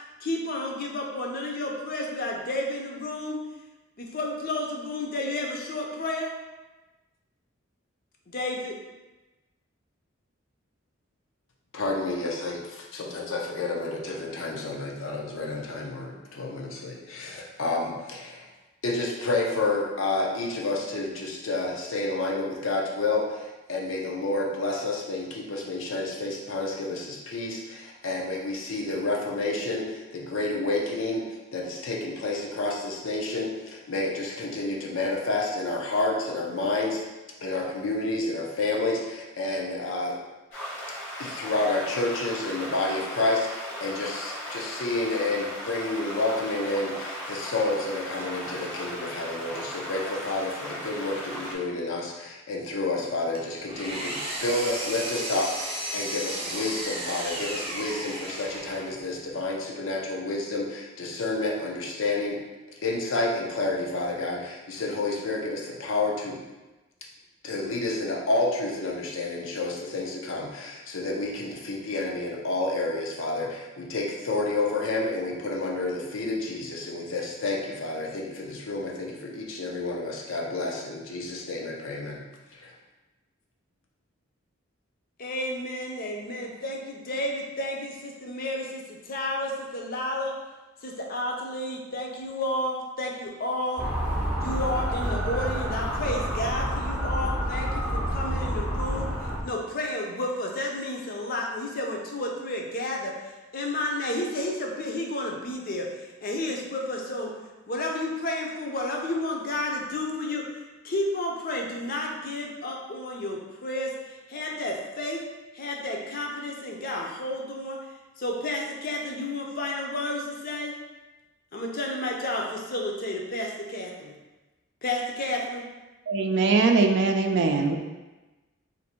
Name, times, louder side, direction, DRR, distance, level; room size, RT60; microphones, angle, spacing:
voice 1, 0.2-3.4 4.0-6.3 8.3-8.8 85.2-90.4 90.8-93.8 94.3-103.2 103.5-107.3 107.7-110.4 110.8-115.2 115.5-117.8 118.2-120.8 121.5-124.1 124.8-125.7, left 1 dB, 50° left, 0 dB, 0.5 m, -31 dB
voice 2, 11.7-18.5 18.8-31.2 31.5-37.0 37.4-40.2 41.2-62.4 62.7-66.4 67.4-82.2 82.5-82.7, left 2 dB, 90° left, -1 dB, 0.6 m, -30 dB
sound 1, 40.5-51.5, equal, 65° left, 0.9 m, -37 dB
Engine, 53.3-59.1, right 1 dB, 30° right, 0.8 m, -34 dB
Motor vehicle (road) / Siren, 93.8-99.4, equal, 5° right, 0.5 m, -29 dB
voice 3, 126.1-127.8, right 3 dB, 60° right, 5 dB, 0.4 m, -21 dB
2.6 x 2.6 x 4.2 m, 1.1 s
head